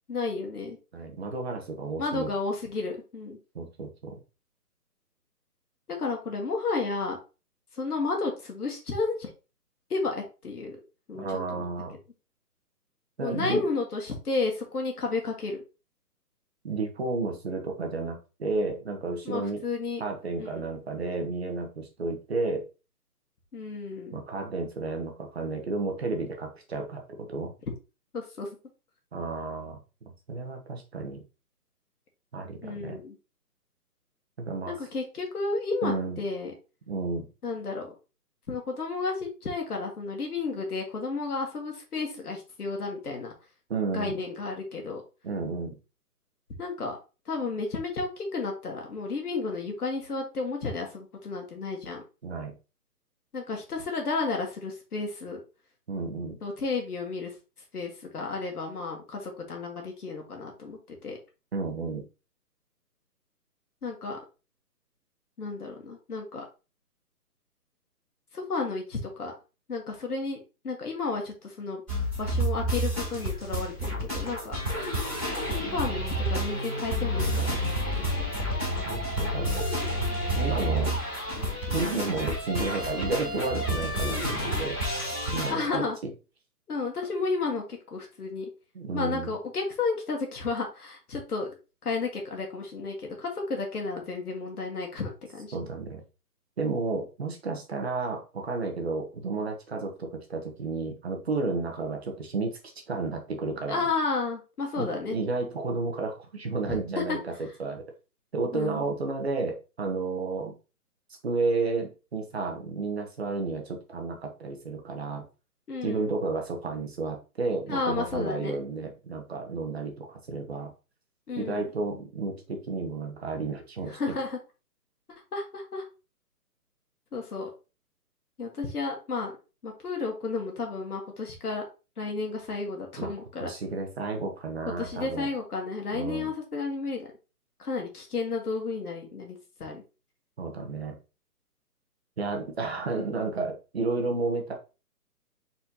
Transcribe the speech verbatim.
ないよね。はい、窓ガラスが多すぎる。窓が多すぎる。うん。そうそうそう。だからこれもはやその窓潰しちゃうんじゃえばえっていうちょっと思ったけど。もうないものとしてそこに壁かける。リフォームするとかじゃなくて、なんか後ろにカーテンかなんかで見えなくしといて、うん、まあカーテンすらやるのかわかんないけど、もうテレビで隠しちゃうかってこと？そうそうそう。ああ、それは確かにありだね。うん、なんかまあ、なんか結局今って、うんうん、なんだろう、その子供がちっちゃいからそのリビングで子供が遊ぶスペースが必要だみたいな概念があるけど、うんうん、なんか多分めちゃめちゃ大きくなったらもうリビングの床に座っておもちゃで遊ぶことなんてないじゃん。ない。なんかひたすらダラダラするスペースとテレビを見るスペースがあれば、まあ家族団らんができるのかなと思ってて、うんうん、なんかなんだろうな、なんかソファーの位置とか、なんかそれになんか今はちょっとその場所を空けることにとらわれてるけど、なんかソファーの位置とか全然変えてもいいから。今のテレビも別になんか意外と悪くないかなって言って、うん、私も今の結構普通に、うん、まあなんかお客さん来た時はちょっと変えなきゃあれかもしれないけど、家族だけなら全然問題ないかなって感じ。そうだね。でももしかしたらわかんないけど、お友達家族とか来た時にあのプールの中がちょっと秘密基地感になってくるから、ああ、まあそうだね。意外と子供から好評なんじゃないか説はある。で、大人は大人で、うん、あの机にさ、みんな座るにはちょっと足んなかったりするから、うん、自分とかがソファーに座って、あ、まあそうだね。でなんか飲んだりとかすれば、うん、意外と向き的にもなんかありな気もしてる。そうそう。いや私は、まあ、まあ、プール置くのも多分、まあ今年か来年が最後だと思うから。今年で最後かな。今年で最後かね。来年はさすがに無理だね。かなり危険な道具になり、なりつつある。そうだね。いや、なんかいろいろ揉めた。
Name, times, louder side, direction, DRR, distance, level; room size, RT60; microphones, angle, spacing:
voice 1, 0.1-0.8 2.0-3.4 5.9-7.2 7.7-9.3 9.9-10.8 11.1-11.7 13.2-15.6 19.3-20.0 20.4-20.5 23.5-24.2 28.1-28.5 32.6-33.2 34.7-36.5 37.4-38.0 38.5-43.3 43.9-45.0 46.6-47.0 47.3-52.0 53.3-55.4 56.4-57.3 57.7-61.2 63.8-64.2 65.4-66.4 68.3-69.3 69.7-70.4 70.6-71.8 72.2-74.6 75.2-77.6 77.8-78.0 78.4-78.5 80.6-80.9 85.5-86.0 86.7-88.5 88.9-91.5 91.8-95.5 103.7-105.2 106.7-106.8 107.1-107.2 108.5-108.9 115.7-116.1 117.7-118.5 121.3-121.7 123.9-124.4 125.1-125.9 127.1-127.5 128.4-129.3 129.6-131.6 132.0-133.5 134.8-137.1 137.6-139.8, left 4 dB, 70° left, 2 dB, 1.7 m, -32 dB
voice 2, 0.9-2.3 3.5-4.2 11.2-12.0 13.2-13.6 16.6-19.6 20.0-22.6 24.1-27.5 29.1-29.8 30.3-31.2 32.3-33.0 34.4-34.7 35.8-36.2 36.9-37.3 43.7-44.2 45.2-45.7 52.2-52.5 55.9-56.4 61.5-62.1 78.8-79.7 80.3-80.9 81.7-84.8 85.3-85.8 88.7-89.3 95.5-96.0 96.6-102.6 102.9-103.9 104.8-107.3 107.6-107.8 108.3-110.5 111.2-115.2 115.8-120.7 121.4-124.0 133.0-133.1 133.4-135.3 135.9-136.3 140.4-141.0 142.2-144.5, right 3 dB, 40° right, 3 dB, 1.1 m, -32 dB
sound 1, 71.9-85.5, equal, ahead, 1.6 m, -29 dB
4.3 x 4.2 x 2.8 m, 0.31 s
hypercardioid pair, 175°, 47 cm